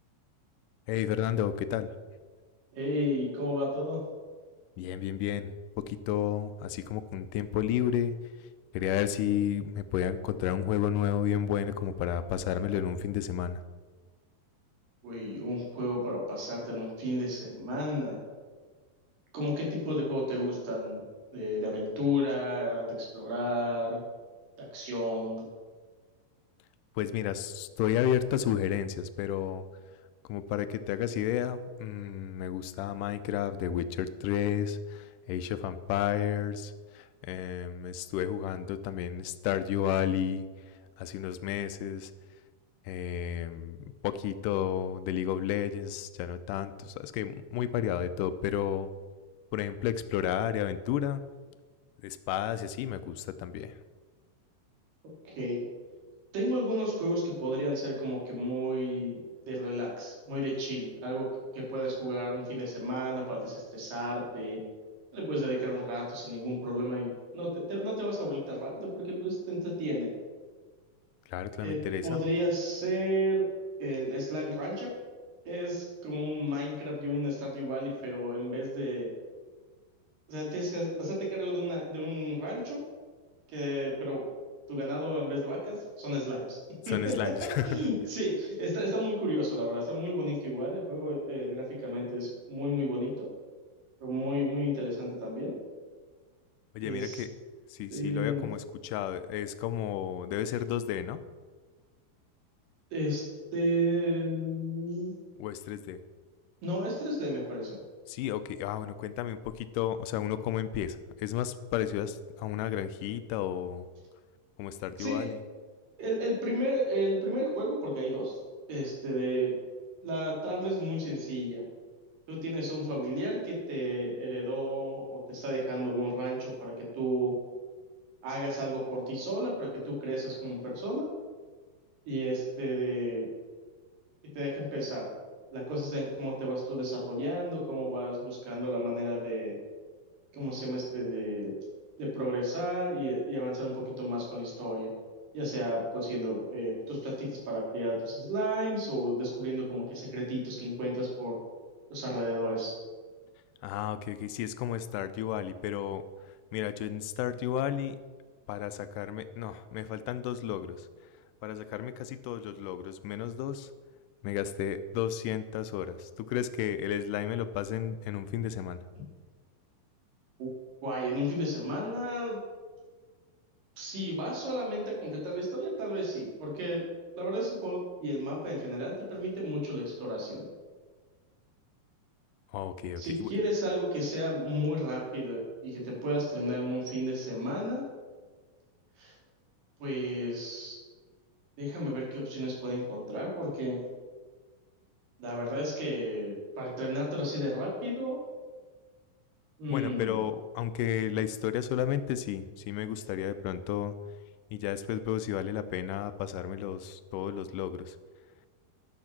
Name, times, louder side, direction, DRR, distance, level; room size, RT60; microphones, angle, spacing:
voice 1, 0.9-1.9 4.8-5.6 5.9-8.2 8.7-13.6 27.0-29.6 30.3-42.1 42.9-43.8 44.0-48.9 49.5-51.2 52.0-53.8 71.3-72.2 86.9-87.8 96.8-97.3 97.7-101.2 105.4-106.0 108.1-113.9 114.6-115.4 153.6-158.0 158.5-160.9 161.4-163.7 164.2-168.8 182.5-183.3 199.7-203.9 204.5-208.0, left 10 dB, 80° left, 12 dB, 1.9 m, -32 dB
voice 2, 2.7-4.0 15.0-18.2 19.3-21.0 21.3-24.0 24.6-25.4 55.2-55.6 56.3-61.3 61.5-64.6 65.1-70.1 71.6-73.4 73.8-74.9 75.5-79.1 80.3-82.8 83.5-84.2 84.7-86.6 86.9-87.2 87.6-93.3 94.0-95.6 96.8-97.2 97.9-98.5 102.9-103.2 103.5-105.1 106.6-107.8 115.0-115.3 116.0-118.4 118.7-119.5 120.0-121.6 122.3-127.3 128.2-131.1 132.1-133.3 134.3-135.1 135.5-139.5 140.3-141.5 142.0-144.9 145.3-151.4 151.9-152.7 170.4-170.5 170.8-172.4 173.8-176.8 177.2-180.5 183.0-187.8 189.0-189.1 189.8-190.8 191.6-193.8 195.2-198.2 199.6-200.2, equal, 65° right, -3 dB, 4.6 m, -32 dB
11.0 x 6.7 x 5.9 m, 1.4 s
omnidirectional pair, 4.3 m